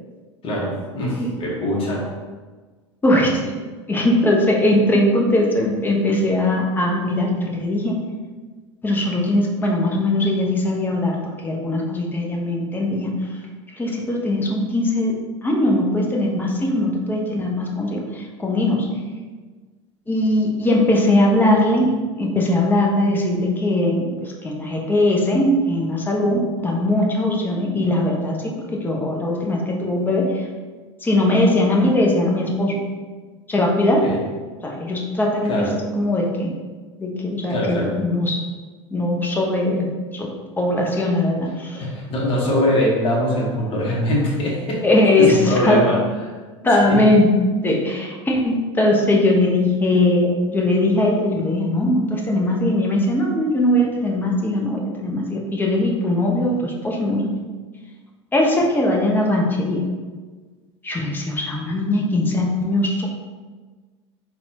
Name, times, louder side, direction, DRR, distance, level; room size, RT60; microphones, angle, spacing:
voice 1, 0.4-2.1 34.0-34.2 35.5-35.7 37.5-37.9 41.7-46.0 46.9-47.0, equal, 35° left, -4 dB, 1.0 m, -22 dB
voice 2, 3.0-3.6 3.9-7.9 8.8-11.2 11.4-13.1 13.8-15.1 15.4-18.9 20.1-21.9 22.2-30.4 31.0-32.8 33.5-34.0 34.6-35.6 36.0-36.5 37.0-38.4 38.9-41.8 44.8-45.9 46.6-47.4 47.6-57.3 58.3-59.8 60.8-63.1, left 1 dB, 10° left, -1 dB, 0.6 m, -20 dB
4.0 x 2.3 x 2.7 m, 1.4 s
figure-of-eight pair, 85°, 15 cm